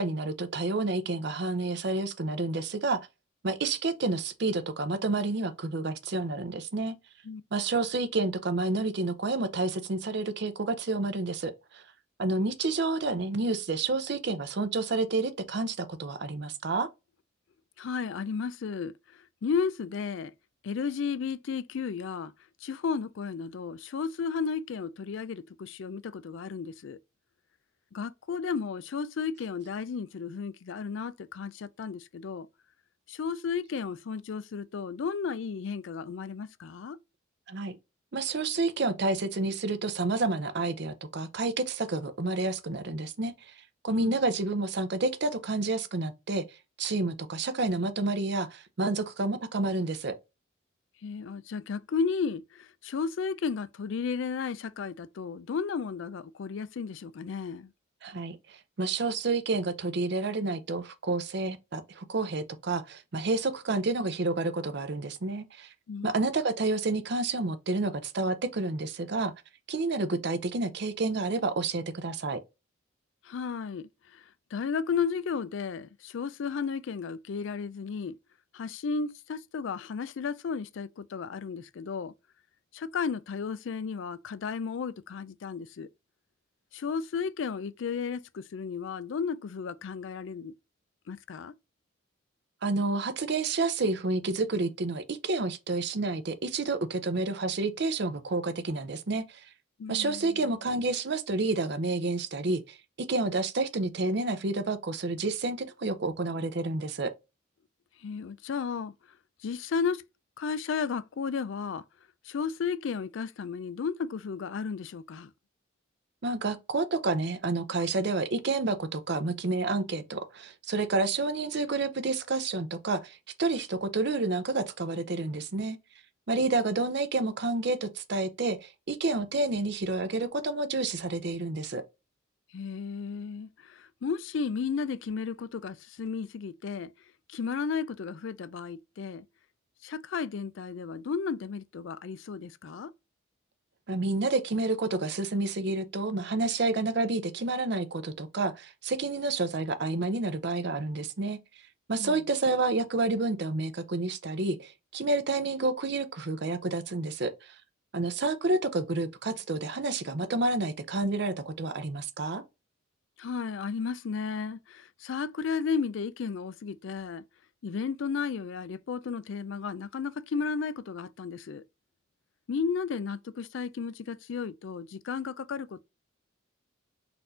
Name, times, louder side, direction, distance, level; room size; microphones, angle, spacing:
voice 1, 0.0-3.1 3.4-6.9 7.5-11.8 12.2-16.9 37.5-37.8 38.1-46.4 46.8-50.1 58.0-65.7 66.0-69.3 69.7-72.4 92.6-99.5 99.9-102.8 103.1-107.1 116.2-125.8 126.3-131.8 143.9-151.4 151.9-157.6 157.9-162.4, right 3 dB, 55° right, 0.6 m, -29 dB
voice 2, 17.8-20.3 20.6-22.3 22.6-27.0 27.9-32.5 33.1-37.0 43.9-44.2 51.0-57.7 65.9-66.1 73.2-74.2 74.5-78.2 78.5-82.1 82.7-85.9 86.7-90.5 91.1-91.5 99.8-100.4 108.0-108.9 109.4-110.0 110.4-111.8 112.2-115.3 132.5-136.9 137.3-139.2 139.8-142.9 152.0-152.2 163.2-167.2 167.6-171.6 172.5-175.8, left 5 dB, 65° left, 0.4 m, -33 dB
4.3 x 2.6 x 4.3 m
head